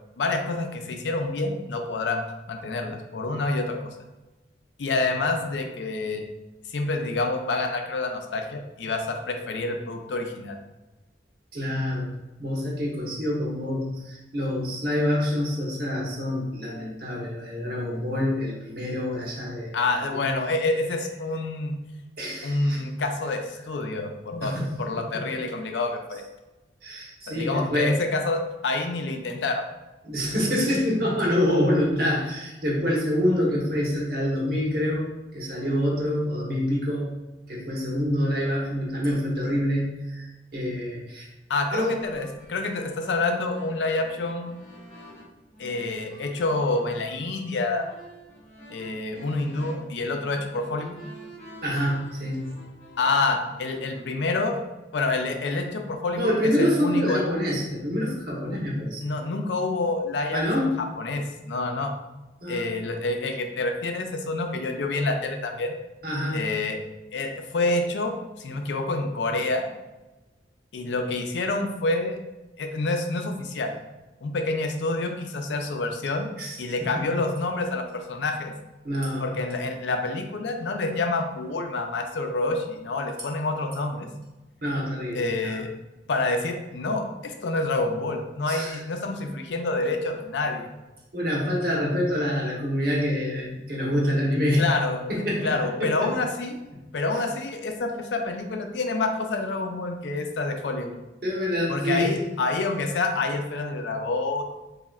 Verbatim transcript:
varias cosas que se hicieron bien, no podrán mantenerlas por una y otra cosa. Y además de que siempre, digamos, va a ganar, creo, la nostalgia y vas a preferir el producto original. Claro, vos sabés que coincido con vos. Los live actions, o sea, son lamentables. Lo de Dragon Ball, el primero, allá de. Ah, bueno, e- e- ese es un, un caso de estudio por lo, por lo terrible y complicado que fue. Sí, Digamos que en después. ese caso ahí ni lo intentaron. No, no hubo voluntad. Después el segundo, que fue cerca del dos mil, creo, que salió otro, o dos mil pico, que fue el segundo live action, que también fue terrible. Eh, Ah, creo que oh, te, creo que te estás hablando un live action eh, hecho en la India, eh, uno hindú y el otro hecho por Hollywood. ajá, sí. Ah, el, el primero, bueno, el, el hecho por No, el Hollywood es primero el fue único. japonés. El primero fue japonés, me parece. No, nunca hubo live Ah, action ¿no? japonés, no, no. Ah, Eh, el, el- el que te refieres es uno que yo, yo vi en la tele también. ajá. Eh, eh, fue hecho, si no me equivoco, en Corea. Y lo que hicieron fue, eh, no es, no es oficial, un pequeño estudio quiso hacer su versión y le cambió los nombres a los personajes. No. Porque en la, en la película no les llaman Bulma, Master Roshi, no, les ponen otros nombres. No, terrible. eh, para decir, no, esto no es Dragon Ball, no, hay, no estamos infringiendo derechos de nadie. Una falta de respeto a la, a la comunidad que, que nos gusta el anime. Claro, claro, pero aún así, pero aún así, esa, esa película tiene más cosas de Dragon Ball que esta de Hollywood. Es verdad, Porque sí. ahí, ahí aunque sea, hay esferas de dragón,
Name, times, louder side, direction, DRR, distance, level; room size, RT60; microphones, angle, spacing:
voice 1, 0.2-3.9 4.8-6.2 6.7-10.6 19.7-21.8 22.4-26.2 27.3-29.7 41.5-44.5 45.6-47.9 48.7-51.0 53.0-54.6 54.9-57.2 59.0-61.9 62.5-65.7 66.3-66.8 67.1-69.7 70.7-72.2 72.6-73.8 74.2-76.3 76.6-78.5 79.2-84.1 85.1-85.7 86.1-90.7 94.6-95.0 95.4-96.6 96.9-101.0 101.7-104.4, left 2 dB, 80° left, 5 dB, 0.4 m, -27 dB
voice 2, 11.5-12.1 12.4-19.7 20.1-20.3 22.2-22.8 24.4-24.8 25.1-25.2 26.8-28.0 30.0-37.1 37.5-41.3 41.7-42.0 51.6-52.5 56.2-59.0 60.3-60.8 62.4-62.6 66.0-66.4 76.4-77.0 78.8-79.4 84.6-85.6 88.5-88.8 91.1-94.7 95.1-96.1 96.7-96.8 97.1-97.2 101.2-102.2, equal, 60° right, -5 dB, 1.0 m, -26 dB
sound 1, 41.9-54.3, equal, 40° left, 0.8 m, -47 dB
4.1 x 2.8 x 2.3 m, 1.1 s
head